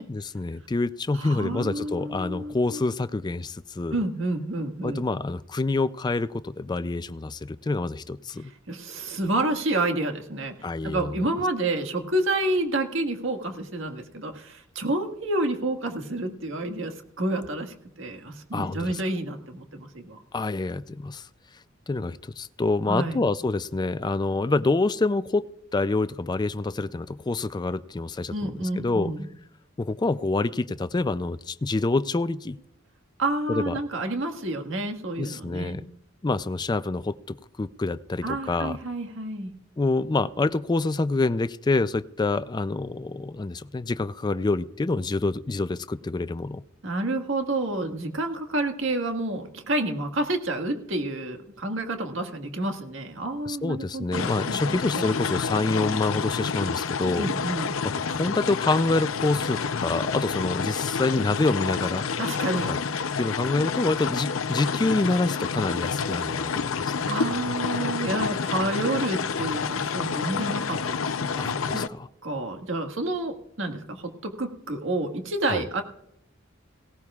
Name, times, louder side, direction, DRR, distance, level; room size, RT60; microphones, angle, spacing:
voice 1, 0.1-4.0 4.8-8.5 10.6-11.3 18.5-19.0 20.3-21.3 21.9-29.1 29.8-32.6 33.5-33.8 35.2-35.9 36.2-38.8 39.8-46.6 53.5-57.3 57.8-62.0 62.7-62.8 63.2-67.1 71.4-72.1 75.5-75.6, left 3 dB, 20° left, 13 dB, 0.4 m, -27 dB
voice 2, 1.1-2.8 3.9-5.0 8.7-10.6 10.8-20.2 22.9-23.2 28.3-29.3 33.2-35.8 38.2-39.5 46.8-55.0 57.2-57.7 62.2-62.7 67.1-71.9 72.2-75.8, right 2 dB, 70° right, 4 dB, 1.8 m, -29 dB
sound 1, 54.1-71.9, left 5 dB, 90° left, 0.6 m, -29 dB
18.0 x 17.5 x 2.4 m, 0.76 s
head